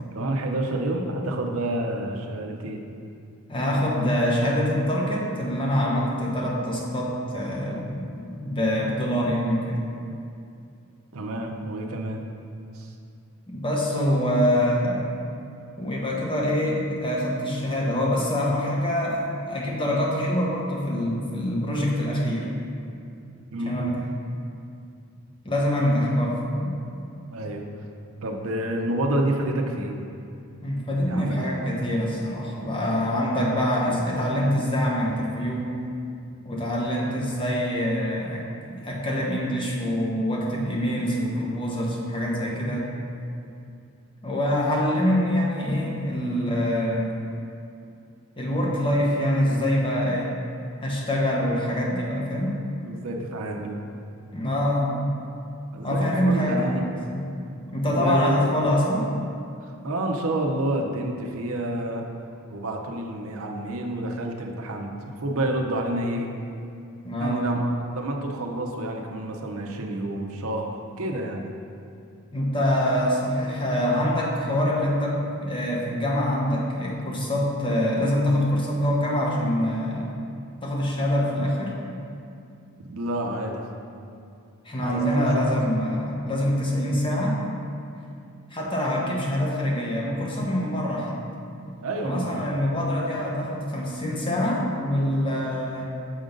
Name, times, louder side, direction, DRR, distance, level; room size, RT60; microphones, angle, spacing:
voice 1, 0.1-2.8 11.1-12.2 12.7-12.9 23.3-23.9 27.3-27.6 28.2-30.0 31.0-31.6 52.8-53.8 55.7-56.9 57.5-58.6 59.7-62.0 62.5-66.3 67.2-71.4 82.8-83.6 84.8-85.3 91.8-92.5, right 1 dB, 70° right, 1 dB, 0.7 m, -29 dB
voice 2, 3.5-9.8 13.5-15.1 15.8-22.5 23.7-24.1 25.4-26.8 30.6-35.8 36.4-42.8 44.2-47.1 48.4-50.4 50.8-52.6 54.3-55.0 55.8-56.8 57.1-57.3 57.7-59.1 67.0-67.5 72.3-80.2 80.6-81.8 84.6-87.4 88.5-91.2 92.0-95.9, equal, 25° left, -3 dB, 0.9 m, -25 dB
7.1 x 3.8 x 5.2 m, 2.5 s
head